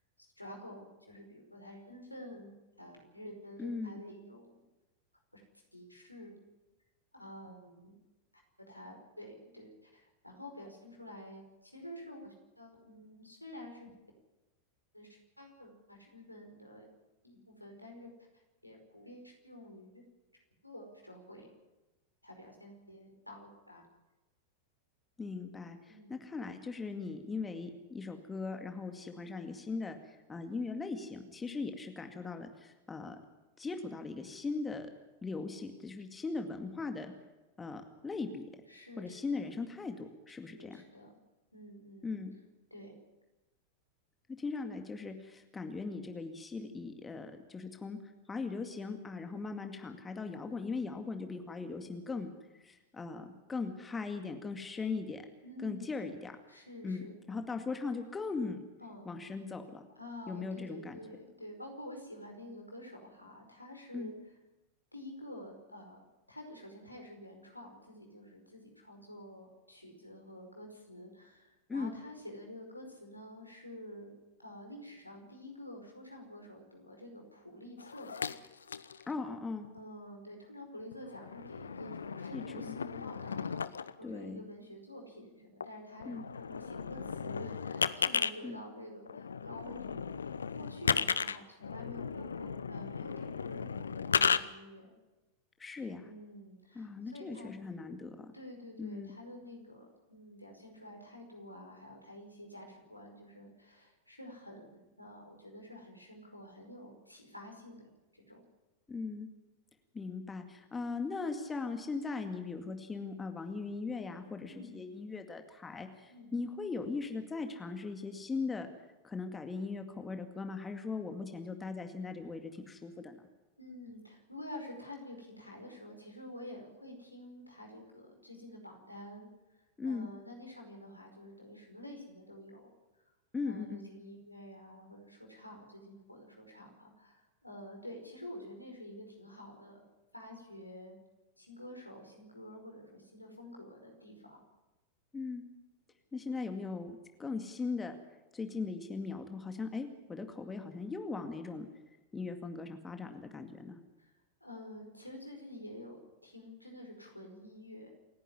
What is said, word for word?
struggle，就是比如说他身份，还有别人对他嗯。的一种和歧视，嗯，还有他对对，然后表现出来其实是我觉得，嗯，虽然是呃，是他的他身份的一部分，但是也普遍适用于整个社会，他表现的一些道理吧。明白，那嗯。看来就是你因为一首歌，然后喜欢上一个新的，呃，音乐类型，其实也是感受到了呃，接触到了一个新的流行就是新的文化的，呃，类别，或者是。新的人生态度，是不是这样？是的，嗯嗯，嗯。对。那听上来就是感觉你这个一系一呃，就是从华语流行，啊，然后慢慢敞开到摇滚，因为摇滚就比华语流行更呃，更嗨一点、更深一点、更劲儿一点儿。嗯，是是。然后到说唱就更往哦，深走了，有没啊，有这种对感觉？对对，包括我喜欢那个歌手哈，他是嗯。第一个呃，他的首先他也是原创，自己就是自己创作曲子和歌词。然后他嗯。写的这个歌词呢，是，呃，历史上第一个说唱歌手得这个普利策奖。哦哦哦。嗯，对，通常普利策奖是给那种记住。社会新创的，或者一个对。文学作品什么，但是他是嗯。写歌词就能得到嗯。这个比较高的这个过去他从来没有得过呃，没有得过这个奖的这个音乐。是呀，嗯，啊，那这个确实所以他很难得，对对对，他嗯。的那个，嗯，表现出来态度啊，还有他一些价值观，就是是很呃，我觉得是很深刻、很有启发性的这种。嗯，明白。呃，那像现在你比如说听，呃，网易云音乐呀，或者是一些嗯。音乐的台，嗯。你会有意识地再尝试一些新的可能改变音乐口味儿的歌吗？还是说我目前就待在现在这个位置挺舒服的呢？嗯，如果要是看这个平台的时候，其实我也会听它这个最近的榜单。呃，嗯。那那上面的话就是等于什么类型的都有，呃，流行嗯嗯嗯。音乐呀，或者说唱，最近火的说唱啊。呃，对，其实我觉得那是一个挺好的发掘新歌手、新歌儿或者说新的风格的地方。嗯，那现在有没有更新的最近的一些苗头，好像，诶，我的口味好像又往哪种音乐风格上发展了的感觉呢？呃，其实最近也有听真的是纯音乐。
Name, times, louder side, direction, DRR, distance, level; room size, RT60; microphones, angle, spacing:
voice 1, 0.2-2.5 2.8-4.6 5.3-6.4 7.1-8.0 8.3-13.9 14.9-16.9 17.2-20.0 20.6-21.5 22.2-23.9 25.9-26.2 31.4-31.6 38.7-39.4 40.6-41.1 41.5-42.1 42.7-42.9 55.4-56.0 56.5-57.2 58.8-59.1 60.0-64.1 64.9-66.0 66.3-74.1 74.4-78.4 79.7-83.7 84.0-95.0 96.0-97.6 98.3-108.4 114.5-114.8 116.1-116.3 123.6-129.3 129.8-132.7 133.4-139.8 140.1-141.0 141.4-144.4 154.0-154.1 154.4-157.9, left 1 dB, 85° left, 2 dB, 5.0 m, -49 dB
voice 2, 3.6-4.0 25.2-33.2 33.6-34.9 35.2-37.1 37.6-38.4 39.0-40.8 42.0-42.3 44.4-48.0 48.3-55.2 55.6-56.3 56.8-57.0 57.3-58.6 59.1-59.8 60.3-61.0 63.9-64.1 71.7-71.9 79.1-79.7 82.3-82.4 84.0-84.4 86.1-86.2 88.4-88.6 95.6-96.0 96.7-98.3 98.8-99.1 108.9-109.3 109.9-118.7 119.0-123.2 129.8-130.1 133.3-133.8 145.1-145.5 146.1-147.9 148.3-151.7 152.1-153.8, left 4 dB, 15° left, 6 dB, 2.1 m, -39 dB
sound 1, 77.8-79.0 79.6-79.8 80.8-83.9 85.6-85.7 86.0-88.3 89.1-94.4, left 6 dB, 70° left, 0.7 m, -35 dB
28.5 x 11.0 x 9.7 m, 1.1 s
figure-of-eight pair, 90°, 0 cm